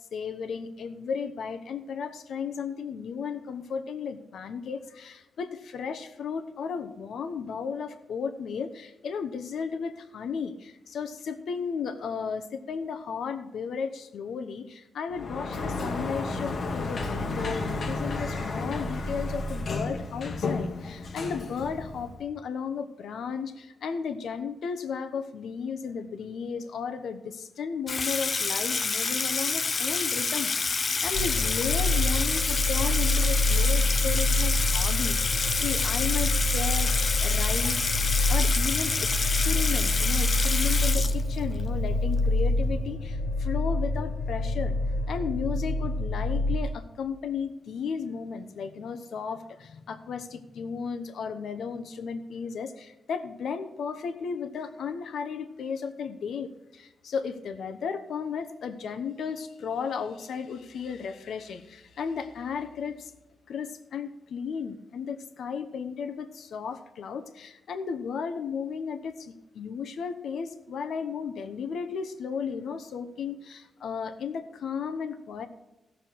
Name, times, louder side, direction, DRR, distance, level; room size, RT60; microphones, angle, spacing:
voice 1, 0.1-37.8 38.3-44.8 45.1-63.1 63.5-75.5, left 6 dB, 70° left, 9 dB, 1.0 m, -34 dB
Sliding door, 15.1-22.3, left 3 dB, 50° left, 1.3 m, -32 dB
Water tap faucet / Sink (filling or washing), 27.9-41.6, left 4 dB, 35° left, 0.6 m, -28 dB
sound 1, 31.1-46.6, left 2 dB, 90° left, 1.4 m, -26 dB
15.5 x 6.7 x 4.5 m, 0.99 s
wide cardioid pair, 155°, 0 cm